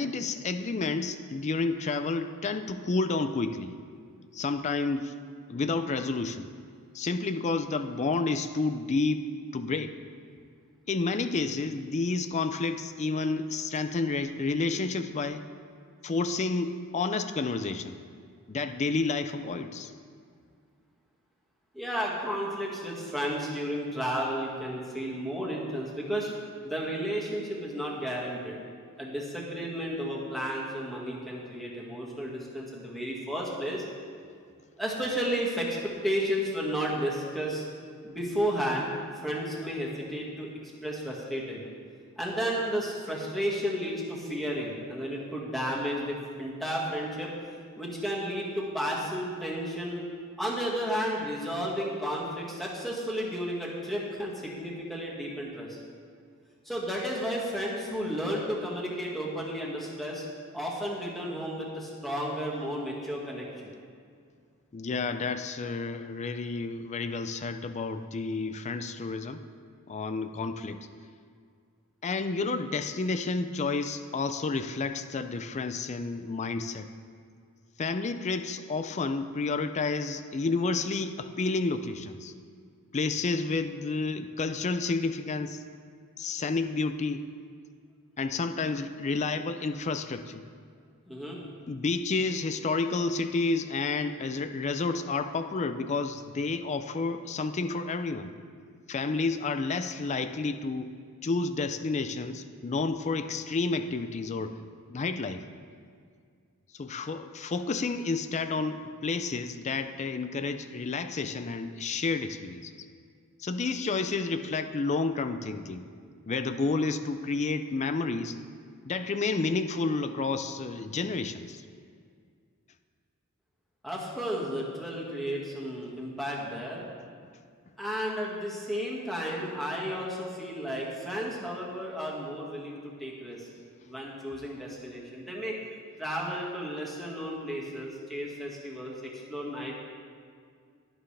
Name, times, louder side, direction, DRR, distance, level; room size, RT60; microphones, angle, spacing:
voice 1, 0.0-3.7 4.3-5.1 5.5-6.5 6.9-9.9 10.9-15.4 16.0-18.0 18.5-19.9 64.7-69.4 69.9-70.8 72.0-76.9 77.8-82.3 82.9-85.6 86.2-87.2 88.2-90.4 91.7-98.3 98.9-100.9 101.2-104.6 104.9-105.4 106.7-112.7 113.4-115.9 116.3-118.4 118.9-121.6, left 3 dB, 30° left, 10 dB, 0.4 m, -30 dB
voice 2, 21.7-26.3 26.6-28.6 29.0-33.8 34.8-37.6 38.0-40.5 40.8-41.6 42.2-47.3 47.8-50.0 50.4-55.8 56.7-60.3 60.5-63.7 91.1-91.4 123.8-126.8 127.8-133.5 133.9-135.6 136.0-139.7, equal, ahead, -5 dB, 1.8 m, -33 dB
11.5 x 11.0 x 3.3 m, 2.2 s
head